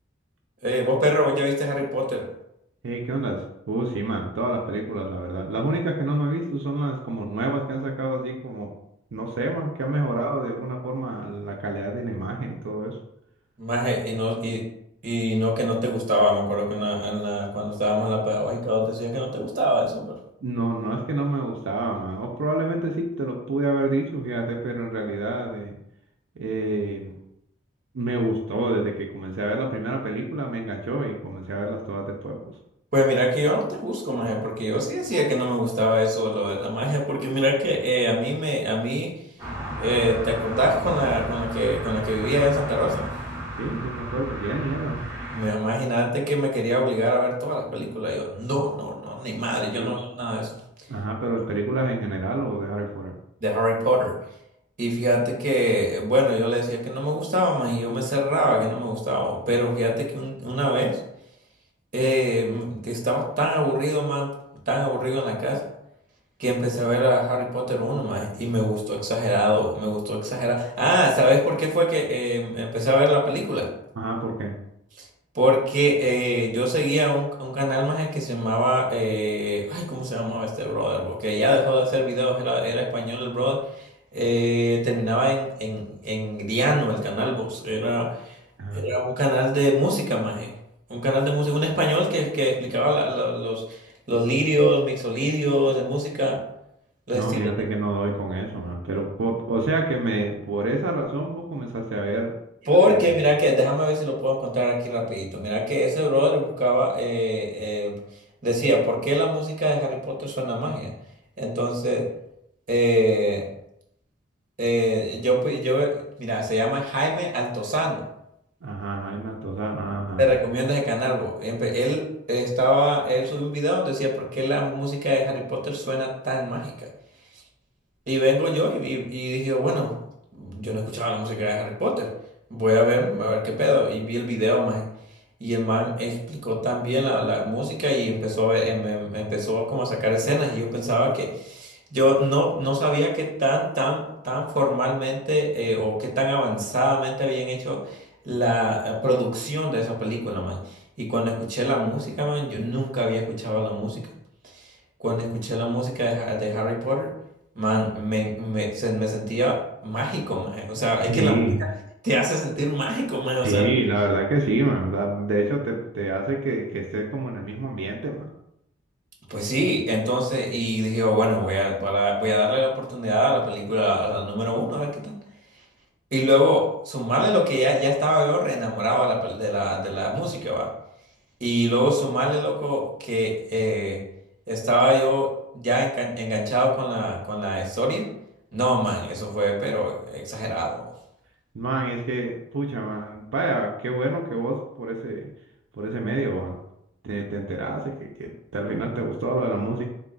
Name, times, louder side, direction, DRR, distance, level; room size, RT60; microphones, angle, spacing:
voice 1, 0.6-2.2 13.6-14.6 15.0-20.2 32.9-39.1 39.8-43.0 45.3-50.5 53.4-54.1 54.8-61.0 61.9-64.3 64.7-65.6 66.4-73.7 75.0-75.1 75.3-88.4 88.7-90.5 90.9-93.8 94.1-96.4 97.1-97.4 102.7-107.9 108.4-110.9 111.4-112.1 112.7-113.4 114.6-115.9 116.2-118.0 120.2-122.0 122.3-126.9 128.1-129.9 130.3-132.1 132.5-134.8 135.4-154.0 154.6-154.7 155.0-157.1 157.6-161.3 162.0-163.7 169.3-175.1 176.1-180.7 181.4-184.0 184.5-185.3 185.5-188.0 188.5-190.9, equal, 40° right, 0 dB, 0.8 m, -24 dB
voice 2, 2.8-8.7 9.1-13.0 20.4-25.8 26.4-27.1 27.9-32.5 43.6-45.0 49.7-49.9 50.9-53.1 74.0-74.6 88.6-88.8 97.1-102.4 102.9-103.0 118.6-120.2 161.1-161.6 163.4-168.3 191.5-195.3 195.8-196.6 197.0-199.9, right 2 dB, 75° right, 1 dB, 0.4 m, -27 dB
sound 1, 39.4-45.5, right 1 dB, 15° right, 0.9 m, -33 dB
3.8 x 2.3 x 3.7 m, 0.78 s
head